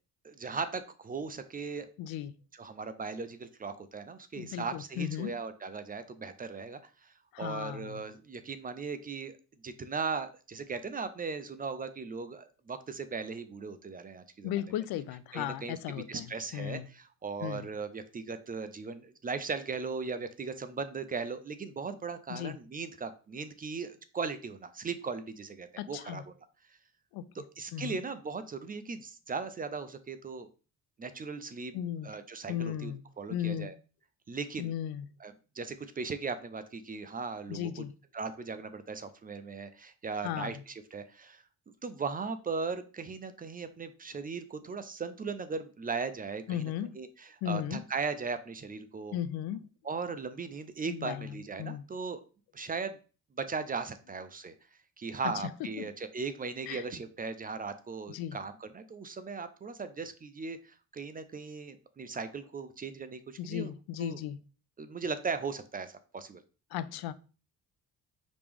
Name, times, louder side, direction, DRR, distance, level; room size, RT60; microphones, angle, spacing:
voice 1, 0.2-1.9 2.5-9.4 9.6-14.5 15.3-15.8 16.1-26.3 27.3-30.5 31.0-31.7 32.0-33.7 34.3-34.7 35.2-37.7 38.1-41.4 41.8-49.2 49.8-52.2 52.5-53.0 53.4-54.5 55.0-63.7 64.0-64.2 64.8-66.4, right 4 dB, 25° right, 11 dB, 0.4 m, -38 dB
voice 2, 2.0-2.3 4.4-5.3 7.3-8.0 14.4-16.9 17.4-17.7 22.3-22.6 25.8-26.2 27.1-27.3 27.7-28.0 31.7-32.1 32.5-33.0 33.3-33.7 34.6-35.1 37.5-37.9 40.2-40.6 46.5-46.9 47.4-47.8 49.1-49.7 50.9-51.8 55.2-55.3 55.8-55.9 56.7-56.8 58.1-58.4 63.4-64.4 66.7-67.1, left 11 dB, 85° left, 15 dB, 0.5 m, -36 dB
5.1 x 3.0 x 3.4 m, 0.36 s
cardioid pair, 110°, 36 cm